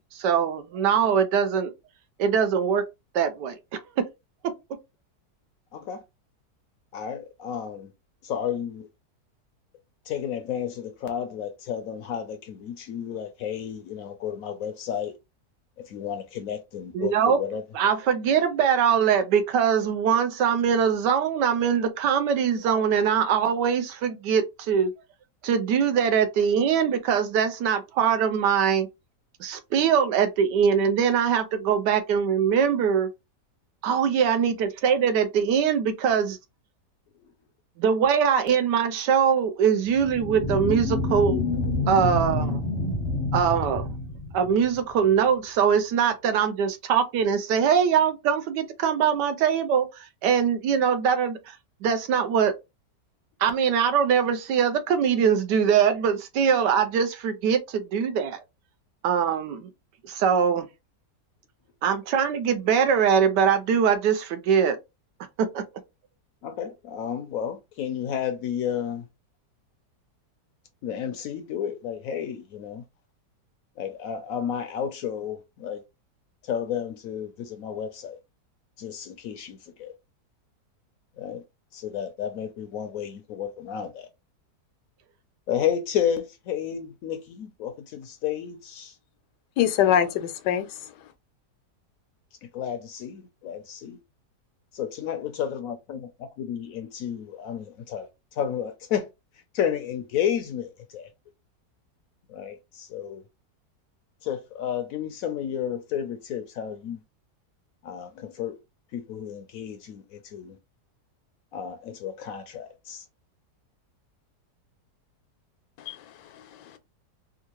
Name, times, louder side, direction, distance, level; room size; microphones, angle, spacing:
voice 1, 0.1-1.7 2.2-2.9 3.1-3.6 4.0-4.1 4.4-4.5 16.9-17.4 17.7-24.9 25.4-28.9 29.4-33.1 33.8-36.4 37.8-41.4 41.9-42.6 43.3-43.9 44.3-51.4 51.8-52.5 53.4-58.4 59.0-59.7 60.1-60.7 61.8-64.8 65.4-65.6, right 7 dB, 90° right, 1.3 m, -22 dB
voice 2, 5.7-6.0 6.9-7.9 8.2-8.9 10.0-15.2 15.8-17.6 66.4-69.1 70.8-72.8 73.8-75.8 76.4-78.2 78.8-79.9 81.2-81.4 81.7-84.1 85.5-89.0 92.4-94.0 94.7-96.1 96.4-99.1 99.5-101.1 102.3-103.2 104.2-107.0 107.8-108.6 108.9-110.6 111.5-113.0, left 9 dB, 70° left, 0.8 m, -32 dB
sound 1, 39.9-44.9, left 2 dB, 30° left, 0.6 m, -28 dB
voice 3, 89.6-90.9 115.8-116.8, left 10 dB, 85° left, 1.2 m, -25 dB
3.7 x 2.4 x 2.9 m
omnidirectional pair, 1.8 m